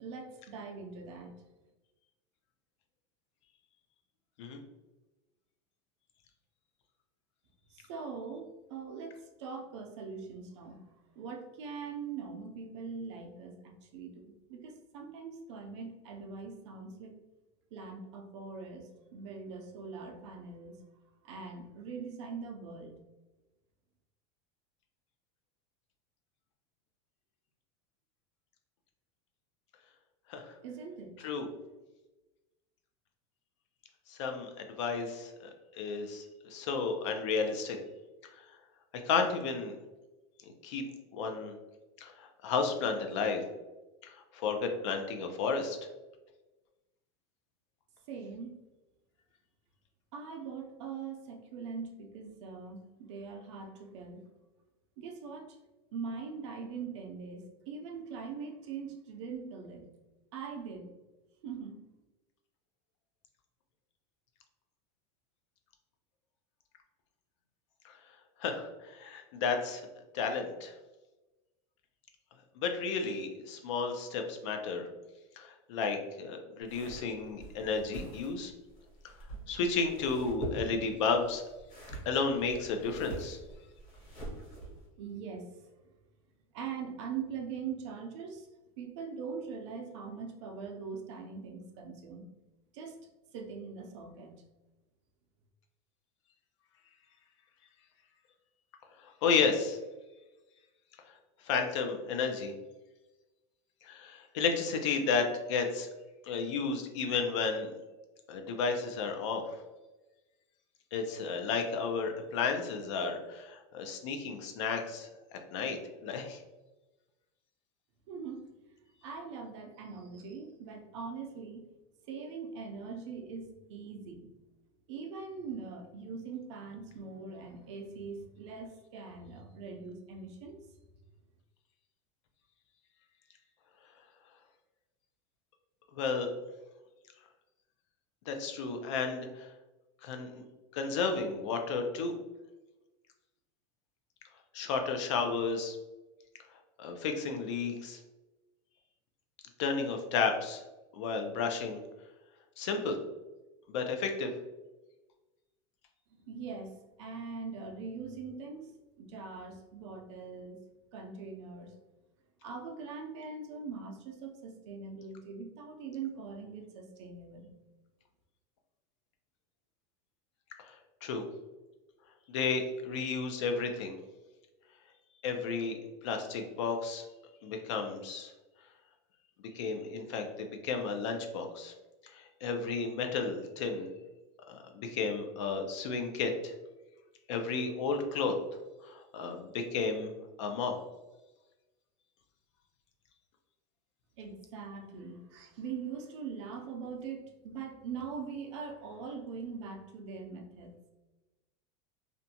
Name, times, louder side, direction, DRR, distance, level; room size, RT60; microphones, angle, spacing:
voice 1, 0.0-1.3 7.7-10.9 11.2-17.2 17.7-20.8 21.2-23.0 30.6-31.3 48.1-48.6 50.1-54.3 55.0-55.6 55.9-60.0 60.3-60.9 61.4-61.9 85.0-85.6 86.5-88.5 88.8-92.3 92.7-93.0 93.3-94.4 118.1-118.5 119.0-121.7 122.1-124.3 124.9-130.6 156.1-158.7 159.0-160.6 160.9-161.7 162.4-167.5 194.2-200.8, right 5 dB, 70° right, 3 dB, 0.5 m, -42 dB
voice 2, 34.1-37.8 39.0-39.8 40.6-40.8 41.1-41.5 42.0-43.4 44.0-45.8 67.8-67.9 68.4-69.9 70.1-70.7 72.6-74.9 75.4-78.5 79.5-81.4 82.1-83.4 99.2-99.8 101.4-102.5 103.8-105.9 106.3-107.7 108.3-109.6 110.9-115.1 115.5-116.4 135.9-136.3 138.3-139.5 140.0-140.4 140.7-142.2 144.5-145.8 146.8-148.0 149.6-150.6 150.9-151.8 152.6-153.0 153.7-154.3 171.0-171.2 172.3-174.0 175.2-175.8 176.0-177.0 177.4-178.3 179.5-181.7 182.1-183.9 184.5-186.5 187.3-188.3 188.8-190.1 190.4-190.7, left 5 dB, 70° left, 5 dB, 0.5 m, -32 dB
sound 1, 76.6-84.9, right 1 dB, 50° left, 1.2 m, -44 dB
2.5 x 2.2 x 2.7 m, 1.1 s
supercardioid pair, 165°, 16 cm